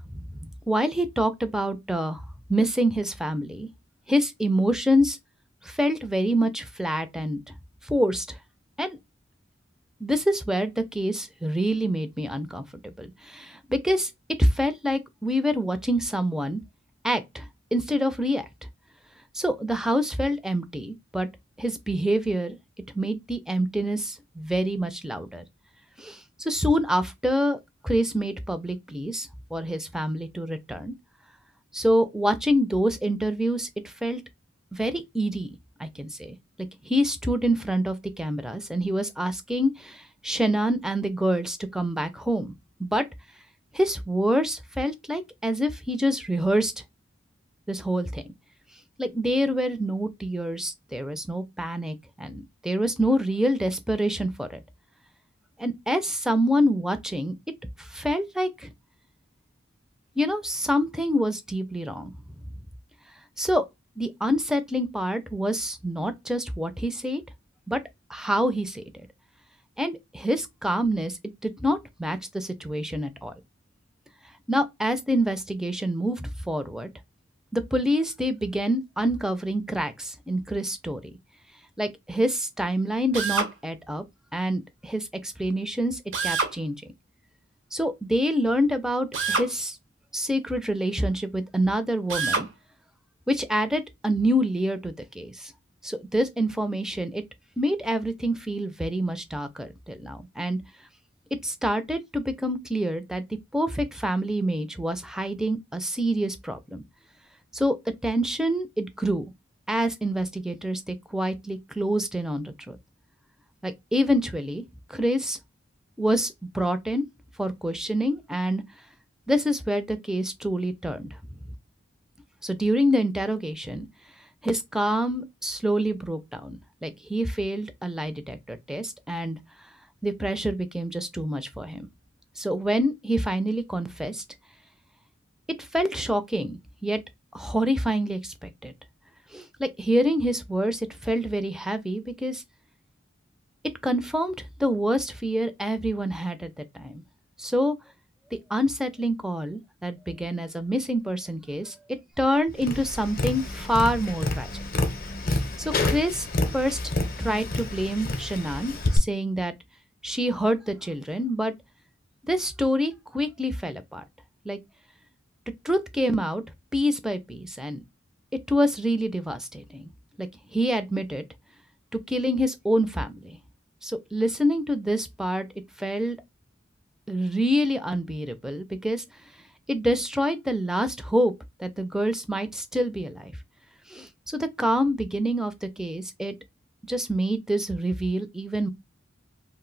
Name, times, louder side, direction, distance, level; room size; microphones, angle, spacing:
voice 1, 0.1-2.2 2.5-3.7 4.1-5.2 5.6-7.4 7.8-8.4 8.8-9.0 10.0-14.1 14.4-16.6 17.0-18.5 19.3-21.3 21.6-22.6 22.9-25.4 26.0-27.6 27.8-30.9 31.7-34.2 34.7-36.4 36.8-42.5 42.8-43.0 43.7-46.7 47.7-48.2 49.0-54.6 55.6-57.3 57.8-58.7 60.2-62.1 63.4-63.6 64.0-67.2 67.7-67.8 68.1-68.8 69.8-71.2 71.4-73.3 74.5-76.9 77.5-81.0 81.8-84.0 84.3-86.8 87.7-89.8 90.1-92.5 93.3-95.5 95.8-97.2 97.6-100.6 101.4-103.2 103.5-106.8 107.5-107.8 108.0-109.3 109.7-112.8 113.6-114.6 114.9-115.4 116.0-117.0 117.4-118.6 119.3-121.1 122.4-123.9 124.4-129.4 130.0-131.9 132.4-134.2 135.7-137.0 137.3-138.7 139.3-142.4 143.8-144.3 144.6-147.0 147.4-147.8 148.5-151.8 152.2-154.5 155.2-156.3 156.5-156.8 157.2-159.5 160.0-161.5 162.2-164.0 164.5-164.6 165.6-166.4 166.7-167.8 168.5-169.9 170.2-171.2 172.1-173.4 173.8-175.5 175.8-176.2 177.1-179.0 179.7-181.3 181.6-183.4 183.9-186.4 186.9-188.7, equal, 5° right, 0.4 m, -26 dB
Drill, 83.1-83.5 86.1-86.6 89.1-89.5 92.1-92.5, right 4 dB, 80° right, 0.8 m, -26 dB
Tap, 152.6-159.0, left 2 dB, 50° left, 0.6 m, -29 dB
2.4 x 2.0 x 3.8 m
head